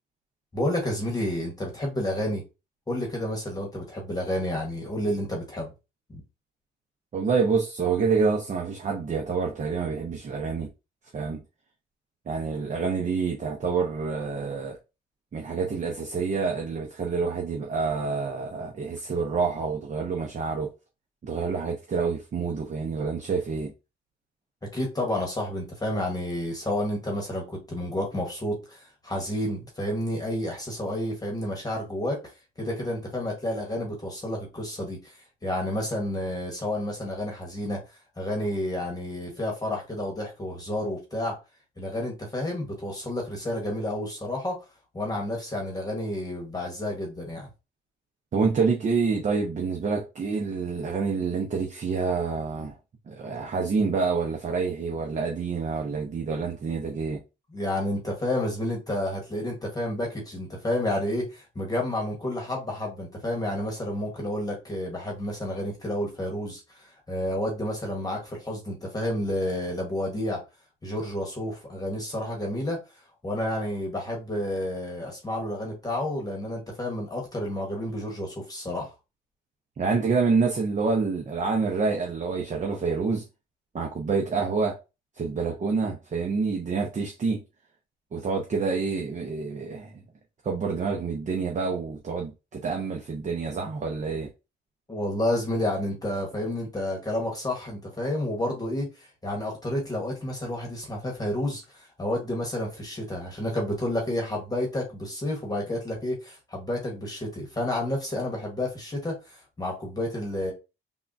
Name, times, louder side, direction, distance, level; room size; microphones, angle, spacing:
voice 1, 0.5-2.4 2.9-5.7 6.1-6.2 24.7-32.3 32.6-35.2 35.4-37.8 38.2-41.4 41.8-44.6 44.9-47.5 57.5-70.4 70.8-72.8 73.2-78.9 94.9-110.5, left 1 dB, 20° left, 1.1 m, -30 dB
voice 2, 7.1-10.7 11.1-11.4 12.3-14.8 15.3-20.7 21.2-23.7 48.3-52.7 53.1-57.2 79.8-83.2 83.7-84.8 85.2-87.4 88.1-89.9 90.4-94.3, right 4 dB, 40° right, 0.6 m, -27 dB
3.5 x 2.3 x 2.5 m
cardioid pair, 90°, 20 cm